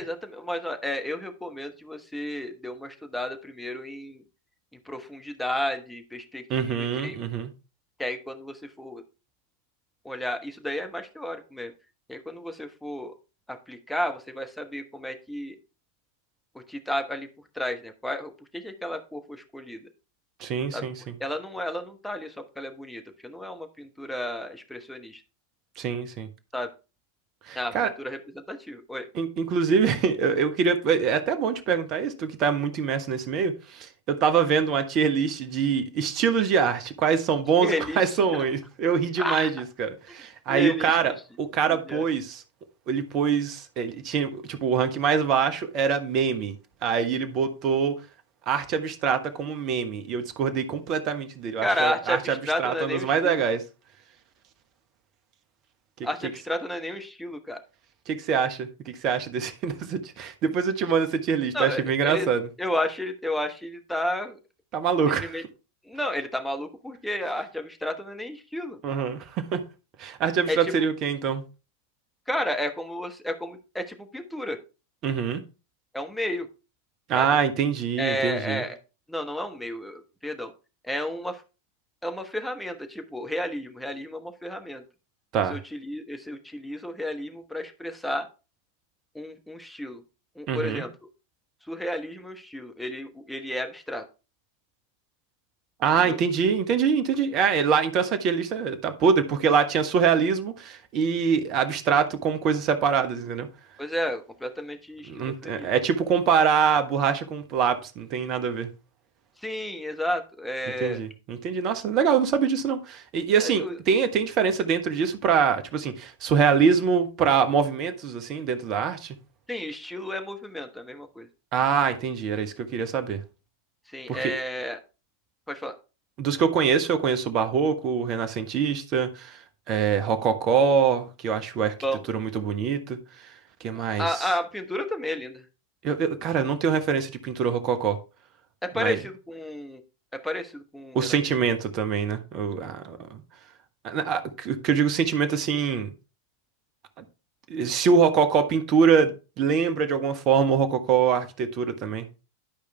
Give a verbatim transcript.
Exatamente, mas ó, é, eu recomendo que você dê uma estudada primeiro em, em profundidade, em perspectiva, que Uhum, aí, uhum. que aí quando você for olhar, isso daí é mais teórico mesmo. E aí quando você for aplicar, você vai saber como é que o que tá ali por trás, né? Qual, por que que aquela cor foi escolhida? Sim, Sabe? sim, sim. Ela não, ela não tá ali só porque ela é bonita, porque não é uma pintura expressionista, Sim, sim. sabe? É uma Cara, pintura representativa. Oi. In- Inclusive, eu eu queria. É até bom te perguntar isso, tu que tá muito imerso nesse meio. Eu tava vendo uma tier list de estilos de arte, quais são bons e Tier quais list. são ruins. Eu ri demais disso, cara. Aí Tier o list cara, de o cara estilos de arte. pôs, ele pôs, ele tinha, tipo, o rank mais baixo era meme. Aí ele botou arte abstrata como meme. E eu discordei completamente dele. Eu acho Cara, a arte arte abstrata não é abstrata um nem dos um mais estilo. legais. Que Arte que, que, abstrata não é nem um estilo, cara. que, que você acha? O que, que você acha desse, dessa ti- Depois eu te mando essa tier list, eu Não, achei bem ele, engraçado. eu acho, ele- eu acho que ele tá Tá maluco. simplesmente. Não, ele tá maluco porque a arte abstrata não é nem estilo. Uhum. Arte É abstrata seria tipo, o quê, então? cara, é como você, é como, é tipo pintura. Uhum. É um meio, sabe? Ah, entendi, entendi. É, é, não, não é um meio, eu- perdão. É uma, é uma ferramenta, tipo, realismo. Realismo é uma ferramenta. Você Tá. utiliza, você utiliza o realismo para expressar um, um estilo. Um, por Uhum. exemplo, surrealismo é um estilo. Ele, ele é abstrato, Ah, entendeu? entendi, entendi, entendi. É, lá, então essa tier lista tá podre, porque lá tinha surrealismo e abstrato como coisas separadas, entendeu? Pois é, completamente Não te- É esquizofrenia. tipo comparar borracha com lápis, não tem nada a ver. Sim, exato. É, Entendi, entendi. Nossa, legal, eu não sabia disso não. E, e, é, assim, eu- tem, tem diferença dentro disso pra, tipo assim, surrealismo pra movimentos, assim, dentro da arte? sim, estilo é movimento, é a mesma coisa. Ah, entendi, era isso que eu queria saber. Sim, Porque é. Pode falar. dos que eu conheço, eu conheço o barroco, o renascentista, é, rococó, que eu acho a Bom, arquitetura muito bonita. Que a, mais? a pintura também é linda. Eu, eu- cara, eu não tenho referência de pintura rococó, É mas parecido com. É parecido com o o renascentista. sentimento também, né? O, a- a- a- que que eu digo sentimento assim, se o rococó pintura lembra de alguma forma o rococó arquitetura também.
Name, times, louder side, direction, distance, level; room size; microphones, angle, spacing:
voice 1, 0.0-4.2 4.8-7.2 8.0-9.0 10.0-11.7 12.1-13.1 13.5-15.6 16.5-17.3 17.5-19.9 20.7-20.9 21.2-25.2 26.5-26.7 27.5-29.1 37.6-38.2 39.2-39.5 40.5-41.1 41.7-42.1 51.6-53.4 56.0-57.6 61.5-62.3 62.6-64.4 65.2-65.4 65.8-68.8 70.5-70.8 72.3-74.6 75.9-76.5 77.1-77.3 78.0-78.8 79.1-80.5 80.8-81.4 82.0-84.8 85.5-88.3 89.1-90.0 90.3-90.9 91.6-94.0 95.9-96.2 103.8-105.7 109.4-111.0 113.4-113.8 119.5-121.3 123.9-124.8 125.5-125.8 131.8-132.0 133.7-135.4 138.6-139.8 140.1-141.2, left 1 dB, 5° left, 1.2 m, -32 dB
voice 2, 6.5-7.5 20.4-20.9 25.8-26.3 27.5-27.9 29.1-42.4 42.9-46.6 46.8-47.9 48.5-52.2 52.6-53.6 58.1-62.4 64.7-65.4 68.8-69.6 70.0-71.4 75.0-75.4 77.1-78.6 85.3-85.6 90.5-90.8 95.8-103.5 105.1-108.7 110.8-119.1 121.5-123.2 124.1-124.3 126.2-129.4 129.7-131.7 132.1-133.3 133.6-134.0 135.8-138.0 138.7-139.0 140.9-143.2 143.8-145.9 147.0-147.1 147.5-152.1, right 6 dB, 35° right, 1.2 m, -24 dB
11.5 x 5.0 x 3.4 m
figure-of-eight pair, 90°, 0 cm